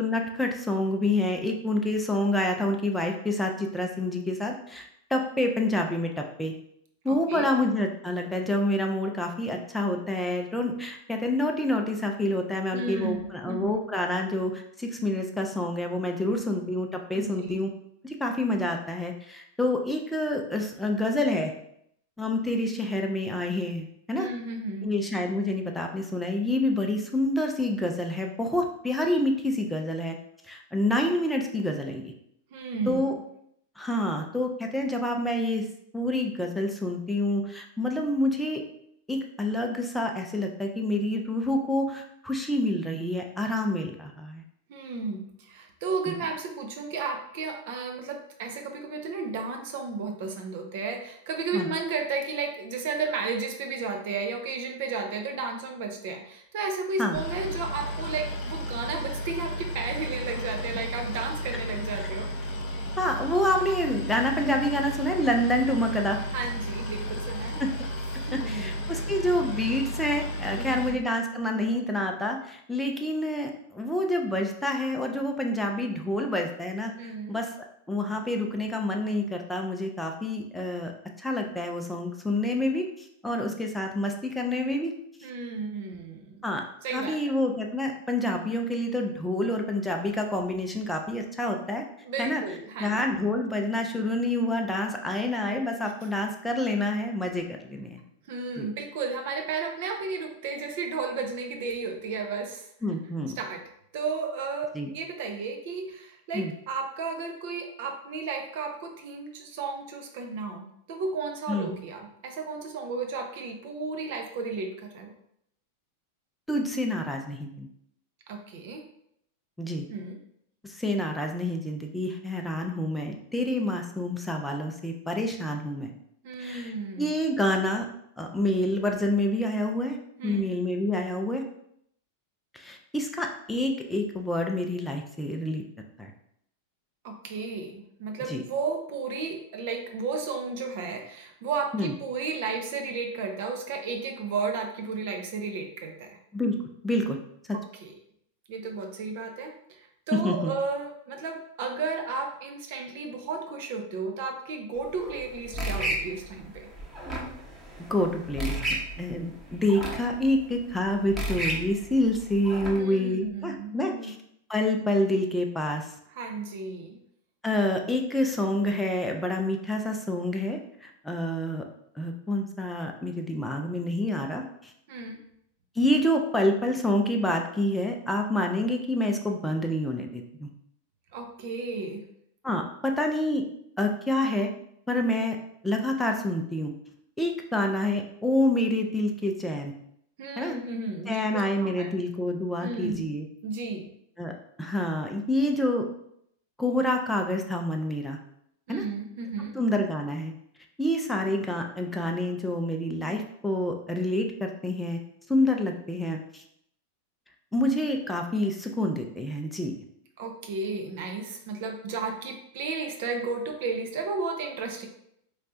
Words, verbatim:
नटखट सॉन्ग भी हैं। एक उनके सॉन्ग आया था उनकी वाइफ के साथ चित्रा सिंह जी के साथ, टप्पे पंजाबी में टप्पे। वो ओके। बड़ा मुझे अच्छा लगता है जब मेरा मूड काफ़ी अच्छा होता है, तो कहते हैं नॉटी-नॉटी सा फ़ील होता है, मैं उनकी वो हुँ, अ, वो हुँ। पुराना जो सिक्स मिनट्स का सॉन्ग है वो मैं ज़रूर सुनती हूँ, टप्पे सुनती जी। हूँ, मुझे काफ़ी मज़ा आता है। तो एक अ, स गज़ल है, हम तेरे शहर में आए हैं, है ना? हुँ, हुँ, हुँ। ये शायद मुझे नहीं पता आपने सुना है, ये भी बड़ी सुंदर सी गज़ल है, बहुत प्यारी मीठी सी गज़ल है। नाइन मिनट्स की गज़ल है ये। हुँ। तो हाँ, तो कहते हैं जब आप मैं ये स पूरी गज़ल सुनती हूँ, मतलब मुझे एक अलग-सा ऐसे लगता है कि मेरी रूह को खुशी मिल रही है, आराम मिल रहा है। हुँ। तो अगर मैं जी। आपसे पूछूँ कि आपके अ, मतलब ऐसे कभी-कभी होता है ना डांस सॉन्ग बहुत पसंद होते हैं। कभी-कभी हाँ। मन करता है कि लाइक जैसे अगर मैरेजेस पे भी जाते हैं या ओकेज़न पे जाते हैं तो डांस सॉन्ग बजते हैं। तो ऐसा कोई हाँ। सॉन्ग है जो आपको लाइक वो गाना बजते ही आपके पैर हिलने लग जाते हैं, लाइक आप डांस करने लग जाते हो? हाँ, वो आपने गाना पंजाबी गाना सुना है लंदन ठुमकदा? हाँ जी, बिल्कुल सुना है। हुँ। उसकी जो बीट्स हैं अ, ख़ैर मुझे डांस करना नहीं इतना आता, लेकिन वो जब बजता है और जो वो पंजाबी ढोल बजता है ना, हुँ। बस वहाँ पे रुकने का मन नहीं करता। मुझे काफ़ी अ, अच्छा लगता है वो सॉन्ग सुनने में भी और उसके साथ मस्ती करने में भी। हुँ। हाँ, सही बात काफ़ी है। वो कहते हैं ना पंजाबियों के लिए तो ढोल और पंजाबी का कॉम्बिनेशन काफ़ी अच्छा होता है, है ना? बिल्कुल, हाँ जहाँ जी। ढोल बजना शुरू नहीं हुआ, डांस आए ना आए, बस आपको डांस कर लेना है, मज़े कर लेने हैं। जी। हुँ, बिल्कुल, हमारे पैर अपने आप ही नहीं रुकते, जैसे ढोल बजने की देरी होती है बस हुँ, हुँ। स्टार्ट। तो अ, जी। ये बताइए कि लाइक हुँ, आपका अगर कोई अपनी लाइफ़ का आपको थीम च सॉन्ग चूज़ करना हो, तो वो कौन-सा हुँ। लोगी आप? ऐसा कौन-सा सॉन्ग होगा जो आपकी पूरी लाइफ़ को रिलेट कर रहा है वो? तुझसे नाराज़ नहीं जिंदगी ओके। जी, हुँ। उससे नाराज़ नहीं ज़िंदगी, हैरान हूँ मैं, तेरे मासूम सवालों से परेशान हूँ मैं। हुँ, ये गाना अ, मेल वर्ज़न में भी आया हुआ है, हुँ, फीमेल में भी आया हुआ है। इसका एक-एक वर्ड मेरी लाइफ़ से रिलेट करता है। ओके। मतलब जी। वो पूरी लाइक वो सॉन्ग जो है, वो आपकी हुँ, पूरी लाइफ़ से रिलेट करता है, उसका एक-एक वर्ड आपकी पूरी लाइफ़ से रिलेट करता है। बिल्कुल, बिल्कुल, सच ओके, ये तो बहुत सही बात है। तो अ, मतलब अगर आप इंस्टेंटली बहुत खुश होते हो, तो आपकी गो टू प्लेलिस्ट क्या होगी उस टाइम पे? गो टू प्लेलिस्ट अ, देखा एक ख्वाब तो ये सिलसिले हुए, है हुँ, ना? हुँ। पल-पल दिल के पास। हाँ जी। अ, एक सॉन्ग है, बड़ा मीठा-सा सॉन्ग है अ अ, कौन-सा मेरे दिमाग में नहीं आ रहा। हुँ, ये जो पल-पल सॉन्ग की बात की है, आप मानेंगे कि मैं इसको बंद नहीं होने देती हूँ। ओके। हाँ, पता नहीं अ, क्या है, पर मैं लगातार सुनती हूँ। एक गाना है, ओ मेरे दिल के चैन, है ना? हुँ, हुँ, हुँ। चैन बिल्कुल आए सुना मेरे है। दिल को दुआ हुँ, कीजिए। जी। अ, हाँ, ये जो कोरा कागज़ था मन मेरा, है ना? हुँ, हुँ, बहुत हुँ। सुंदर गाना है। ये सारे गा गाने जो मेरी लाइफ़ को रिलेट करते हैं, सुंदर लगते हैं, मुझे काफ़ी सुकून देते हैं। जी। ओके, नाइस मतलब जो आपकी प्लेलिस्ट है, गो टू प्लेलिस्ट है, वो बहुत इंटरेस्टिंग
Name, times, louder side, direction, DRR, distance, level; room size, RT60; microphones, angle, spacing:
voice 1, 0.0-6.5 7.0-17.7 18.0-21.5 22.2-24.3 24.8-30.2 30.5-32.1 32.9-33.1 33.8-35.7 35.9-38.6 39.1-44.4 51.5-51.7 57.0-57.2 63.0-66.2 67.6-67.9 68.3-77.5 77.9-80.9 81.2-84.9 86.4-86.6 86.9-91.8 92.2-92.4 92.8-98.0 98.6-98.7 102.8-103.4 104.7-104.9 106.3-106.5 111.5-111.7 116.5-117.7 119.6-119.9 120.6-125.9 126.4-127.9 128.2-130.0 130.2-131.4 132.5-135.6 136.0-136.1 138.3-138.4 141.7-141.9 146.3-146.6 146.8-147.2 147.5-147.6 150.1-150.5 157.9-164.2 164.5-165.9 167.4-171.6 172.0-174.7 175.8-180.5 182.4-183.4 183.8-184.5 184.9-185.4 185.6-186.7 187.2-189.7 190.4-190.6 191.1-193.3 194.2-194.3 194.6-195.9 196.6-198.2 198.7-198.8 199.5-200.3 200.8-205.0 205.3-206.4 207.5-209.7, left 1 dB, 5° left, 2 dB, 0.5 m, -28 dB
voice 2, 7.1-7.5 12.7-13.8 16.3-16.4 17.1-17.6 24.1-24.9 32.5-33.0 44.7-62.3 66.3-67.6 68.1-68.8 70.5-71.0 77.0-77.4 85.2-86.4 86.8-87.2 92.0-93.0 98.3-102.7 103.4-103.6 103.9-115.1 118.3-118.8 119.9-120.2 126.2-127.1 130.2-130.5 137.0-146.1 147.5-147.9 148.5-156.7 162.8-164.1 166.1-167.0 174.9-175.2 181.1-182.0 190.2-191.9 192.6-193.0 193.4-193.9 198.7-199.6 210.2-214.9, right 4 dB, 50° right, 4 dB, 0.6 m, -33 dB
Boat Water vehicle, 57.1-70.9, equal, 40° left, 0.7 m, -33 dB
sound 1, 154.7-162.8, right 1 dB, 15° right, 0.9 m, -34 dB
4.2 x 3.2 x 2.5 m, 0.71 s
figure-of-eight pair, 90°, 0 cm